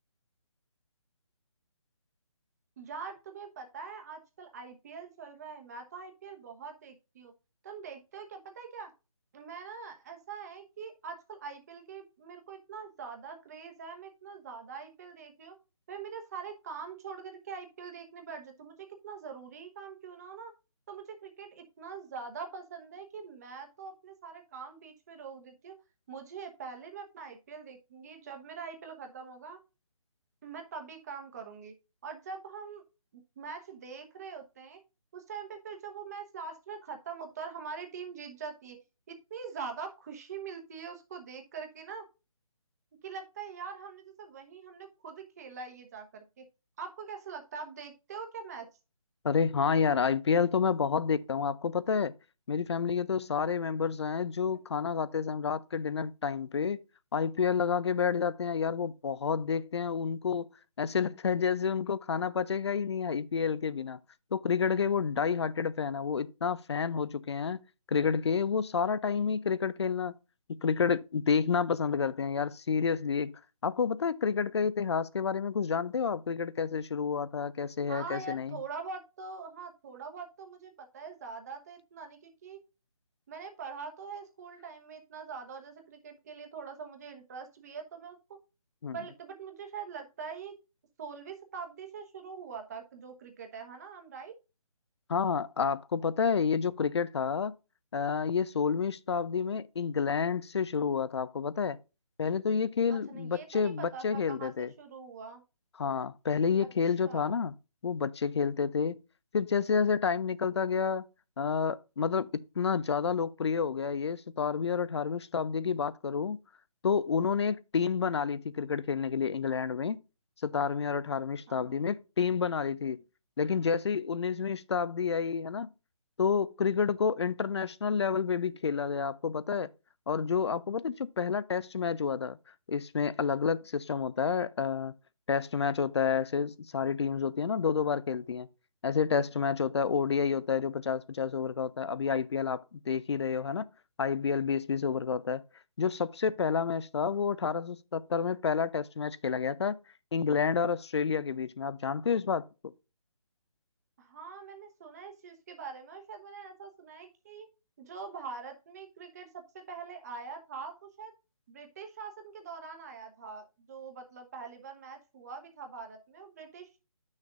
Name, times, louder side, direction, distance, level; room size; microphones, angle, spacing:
voice 1, 2.8-7.3 7.6-8.9 9.3-15.6 15.9-20.5 20.9-25.7 26.1-29.6 30.4-31.7 32.0-32.8 33.1-34.8 35.1-38.8 39.1-42.1 43.0-46.4 46.8-48.7 54.5-54.6 77.9-82.6 83.3-88.4 88.9-90.5 91.0-94.3 102.9-105.4 107.1-107.3 121.5-121.8 154.0-157.5 157.8-161.1 161.5-166.8, right 5 dB, 30° right, 1.1 m, -43 dB
voice 2, 49.2-52.1 52.5-56.8 57.1-60.5 60.8-64.0 64.3-67.6 67.9-70.2 70.5-73.3 73.6-78.6 88.8-89.0 95.1-97.5 97.9-101.8 102.2-104.7 105.8-107.5 107.8-109.0 109.3-111.1 111.4-116.4 116.8-120.0 120.4-123.0 123.4-125.7 126.2-129.7 130.1-132.4 132.7-134.9 135.3-138.5 138.8-143.7 144.0-145.4 145.8-149.8 150.1-152.4, left 6 dB, 50° left, 0.5 m, -29 dB
10.0 x 6.4 x 2.5 m
figure-of-eight pair, 160°, 18 cm